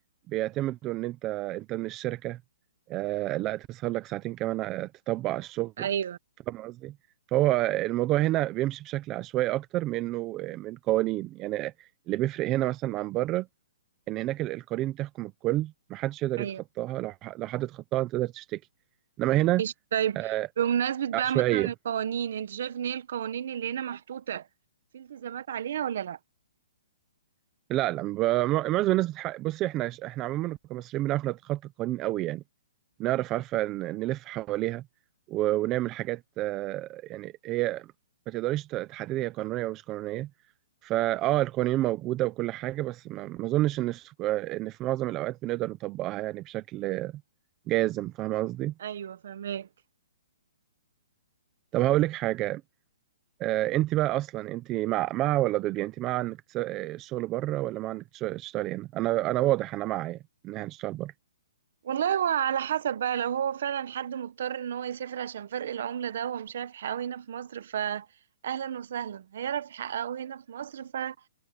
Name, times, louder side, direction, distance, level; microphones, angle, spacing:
voice 1, 0.3-2.4 2.9-5.9 6.5-6.9 7.3-13.5 14.1-16.5 16.8-18.6 19.2-19.6 20.2-20.5 21.1-21.7 27.7-32.4 33.0-34.8 35.3-37.9 38.3-40.3 40.8-47.1 47.7-48.7 51.7-52.6 53.4-60.2 60.4-61.1, right 16 dB, 20° right, 0.6 m, -29 dB
voice 2, 5.8-6.2 16.4-16.6 19.6-24.5 24.9-26.2 48.8-49.7 61.8-68.1 68.4-71.1, right 9 dB, 50° right, 1.2 m, -31 dB
hypercardioid pair, 170°, 0 cm